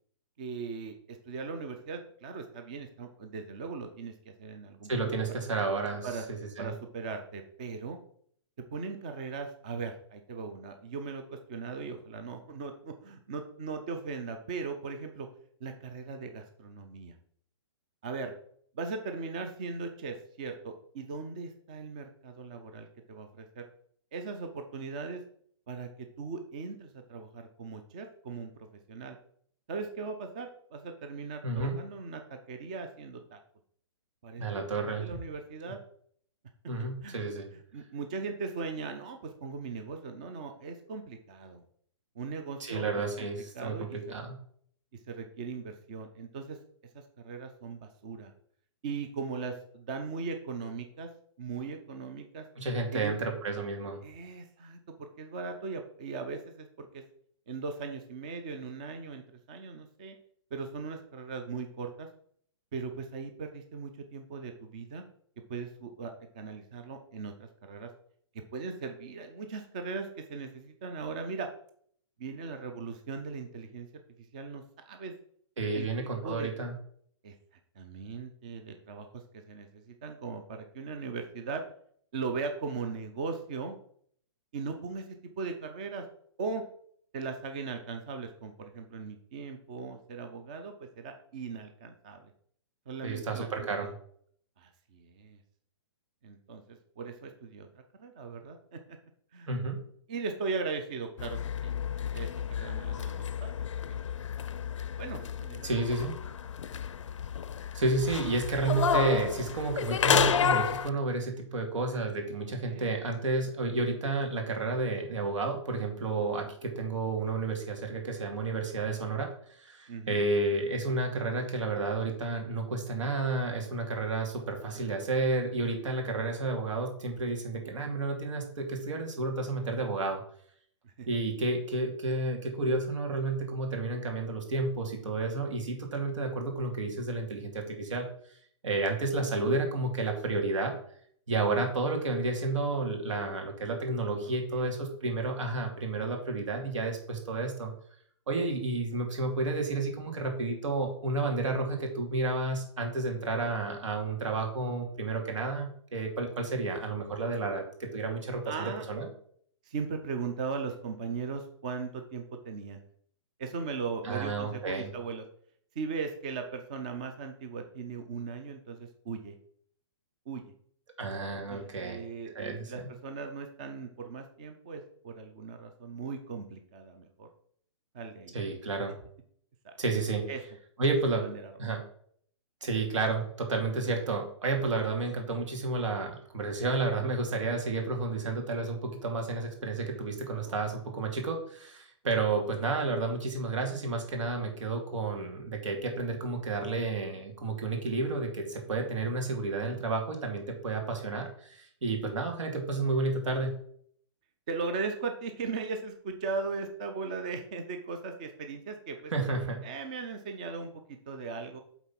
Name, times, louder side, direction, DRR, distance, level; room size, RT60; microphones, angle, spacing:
voice 1, 0.4-4.9 6.0-6.2 6.6-8.0 8.7-15.3 15.6-17.1 18.0-18.3 18.7-23.7 24.1-25.2 25.7-25.9 26.2-29.2 29.7-33.4 34.2-34.6 35.0-35.8 37.0-37.1 37.5-41.6 42.2-43.3 43.5-44.1 45.1-46.6 46.9-48.3 48.8-51.1 51.4-52.5 52.9-53.2 54.0-57.0 57.5-59.2 59.5-60.2 60.5-62.1 62.7-65.0 65.5-67.9 68.5-71.5 72.2-73.9 74.3-75.1 75.7-75.9 76.2-76.5 77.2-77.3 77.8-79.1 79.3-81.6 82.1-83.7 84.5-85.1 85.4-86.0 86.4-86.6 87.1-92.3 92.9-93.7 94.6-95.4 96.2-97.7 98.0-99.0 99.3-99.5 100.1-101.7 102.1-104.1 105.0-105.7 112.5-112.9 119.9-120.2 124.6-125.2 130.8-131.1 139.2-139.4 144.2-144.7 148.9-149.0 158.5-158.9 159.7-162.8 163.4-165.2 165.8-169.3 170.3-170.4 171.5-177.3 177.9-178.4 179.6-179.7 180.3-180.4 181.2-181.5 189.9-190.5 204.5-209.1 209.6-211.6, right 4 dB, 15° right, 6 dB, 0.3 m, -38 dB
voice 2, 4.9-6.7 31.4-31.8 34.4-35.2 36.7-37.5 42.6-44.4 52.6-54.0 75.6-76.7 93.0-93.9 99.5-99.8 105.6-106.1 107.7-130.2 131.1-138.1 138.6-140.7 141.3-147.7 148.3-159.1 164.0-164.9 171.0-172.0 172.3-172.7 178.3-178.9 179.8-180.2 180.8-181.3 181.6-181.8 182.6-203.5 209.1-209.6, right 3 dB, 90° right, 2 dB, 2.6 m, -31 dB
sound 1, 101.2-110.9, left 8 dB, 85° left, 0.6 m, -31 dB
8.1 x 3.9 x 5.8 m, 0.62 s
hypercardioid pair, 175°, 16 cm